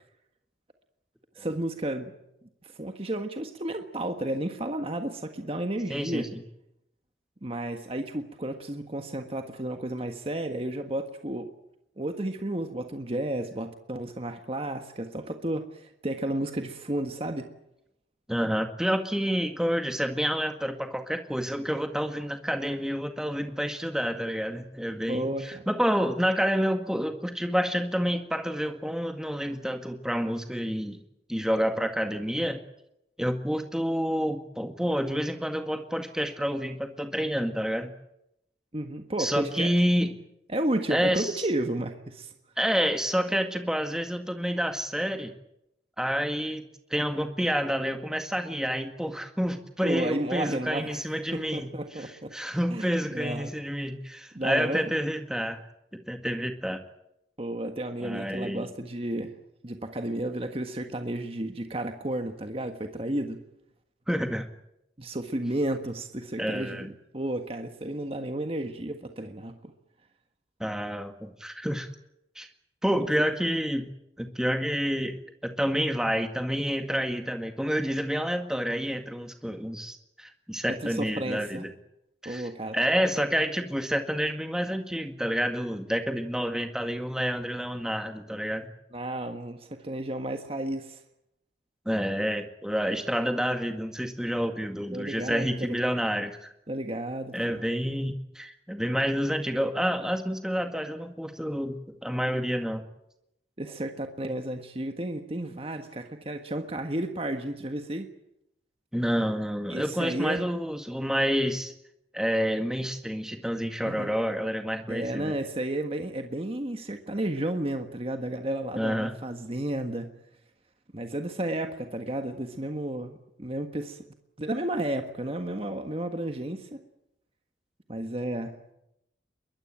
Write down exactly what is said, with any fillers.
Essa música funk geralmente é um instrumental, tá ligado? Nem fala nada, só que dá uma Sim, sim, energia. sim. Mas aí, tipo, quando eu preciso me concentrar, tô fazendo uma coisa mais séria, aí eu já boto, tipo, outro ritmo de música. Boto um jazz, boto uma música mais clássica, só pra tu ter aquela música de fundo, sabe? Aham. Pior que, como eu disse, é bem aleatório pra qualquer coisa. O que eu vou estar ouvindo na academia, eu vou estar ouvindo pra estudar, tá ligado? É bem. Pô, Mas, cara. pô, na academia eu, cu- eu curti bastante também, pra tu ver o como eu não ligo tanto pra música e, e jogar pra academia. Eu curto, pô, pô, de vez em quando eu boto podcast pra ouvir enquanto tô treinando, tá ligado? Uhum. Pô, Só podcast que. é útil, é É, produtivo, mas. é, só que é tipo, às vezes eu tô no meio da série, aí tem alguma piada ali, eu começo a rir, aí, pô, o Pô, pre- aí o morre, peso caindo em né? cima de mim. O peso caindo em cima Não, de mim. dá Aí eu tento não. Pô, tem uma amiga minha que ela gosta Aí. de, de ir pra academia ver aquele sertanejo de, de cara corno, tá ligado? Que foi traído. De sofrimento, sertanejo. É, Pô, cara, isso aí não dá nenhuma energia pra treinar, pô. ah, pô, pior que. Pior que também vai, também entra aí também. Como eu disse, é bem aleatório, aí entra uns, co- uns, uns Entra em sertanejos da sofrência. vida. Pô, cara. É, só que aí, tipo, o sertanejo bem mais antigo, tá ligado? Década de noventa ali, o Leandro e Leonardo, tá ligado? Não, um sertanejão mais raiz. É, a Estrada da Vida, não sei se tu já ouviu, do, Tô do José ligado, tô Henrique ligado. Milionário. Tô ligado, É pô. bem, é bem mais dos antigos. Ah, as músicas atuais eu não curto a maioria, não. Esse sertanejo mais antigo, tem, tem vários, cara. Como é que era? Tinha um Carreiro e Pardinho, tu já viu isso aí? Não, não, não. Eu Esse conheço aí mais é. os, o mais é, mainstream, Chitãozinho e Chororó, a galera é mais É, não, conhecida. esse aí é bem, é bem sertanejão mesmo, tá ligado? Da galera lá da, da Aham. fazenda. Mas é dessa época, tá ligado? Desse mesmo, mesmo pessoa, da mesma época, não é a mesma, mesma abrangência, mas é.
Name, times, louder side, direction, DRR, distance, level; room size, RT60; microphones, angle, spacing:
voice 1, 1.4-2.1 2.6-6.3 7.4-11.5 12.0-17.5 25.1-25.7 38.7-39.7 40.5-42.3 49.8-51.0 51.3-52.3 52.7-53.5 54.3-54.8 57.4-59.3 59.6-63.4 65.0-69.7 73.2-73.3 80.7-81.6 82.2-82.8 88.9-91.0 94.9-95.8 96.7-97.6 103.6-108.1 109.7-110.4 113.8-114.1 114.9-120.1 120.9-124.0 124.4-126.8 127.9-128.5, right 1 dB, 35° right, 6 dB, 1.5 m, -32 dB
voice 2, 5.9-6.4 18.3-31.0 31.3-32.6 33.2-37.9 39.2-40.2 40.9-41.3 42.6-45.3 46.0-46.6 46.9-51.7 52.0-55.6 56.1-56.8 58.0-58.7 64.1-64.5 66.4-66.9 70.6-71.9 72.4-72.5 72.8-73.9 74.2-75.2 75.4-81.7 82.2-88.7 91.9-96.5 97.3-102.8 108.9-111.7 112.1-115.4 118.8-119.1, equal, 5° right, 6 dB, 1.9 m, -29 dB
22.5 x 21.0 x 9.0 m, 0.83 s
head